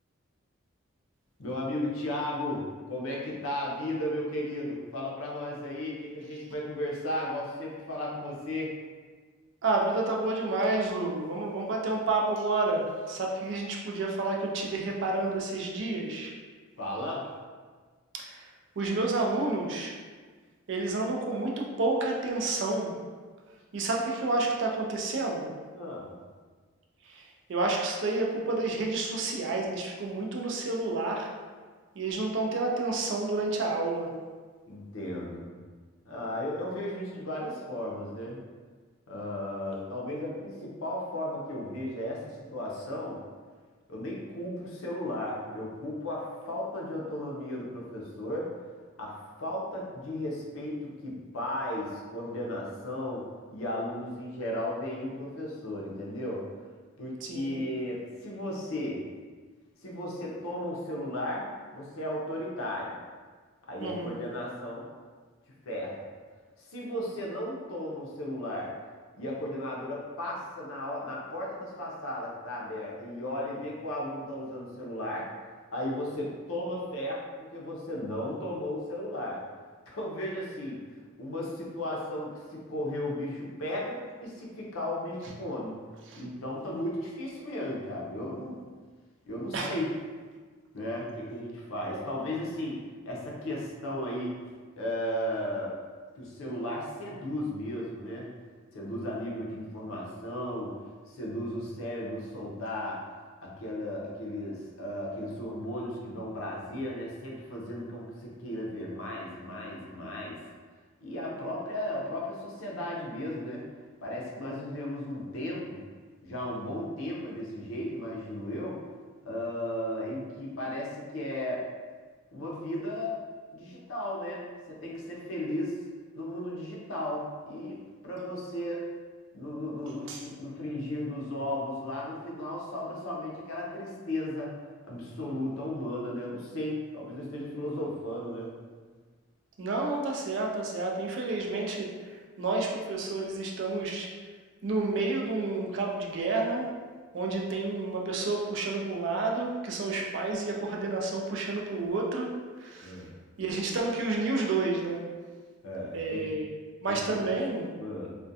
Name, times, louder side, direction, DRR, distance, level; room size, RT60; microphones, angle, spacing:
voice 1, 1.4-8.7 16.8-17.3 25.7-26.1 34.7-35.5 36.1-38.4 39.1-43.2 43.9-48.5 49.0-53.2 53.5-56.4 57.0-59.0 59.8-62.9 63.7-64.8 65.6-66.0 66.7-68.7 69.2-75.3 75.7-79.4 79.9-80.8 81.2-85.7 86.1-88.6 89.3-89.9 90.7-92.8 93.0-94.4 94.8-95.7 96.2-98.3 98.7-100.7 101.1-103.0 103.4-110.4 111.0-113.6 114.0-115.8 116.2-118.8 119.2-121.6 122.3-123.2 123.5-125.8 126.1-127.8 128.0-128.9 129.3-134.5 134.8-138.5 152.8-153.1 155.6-156.2 156.9-157.2 157.8-158.1, left 1 dB, 75° left, -3 dB, 0.6 m, -35 dB
voice 2, 9.6-16.3 18.1-18.4 18.8-20.0 20.7-23.0 23.7-25.5 27.1-27.2 27.5-31.3 32.0-34.1 57.2-57.6 63.8-64.1 86.1-86.2 89.5-89.8 91.9-92.0 130.1-130.2 139.6-141.9 142.4-144.1 144.6-146.7 147.1-152.3 152.6-152.9 153.4-155.0 155.9-156.5 156.8-157.7, right 3 dB, 60° right, -1 dB, 0.4 m, -30 dB
2.4 x 2.1 x 2.6 m, 1.5 s
head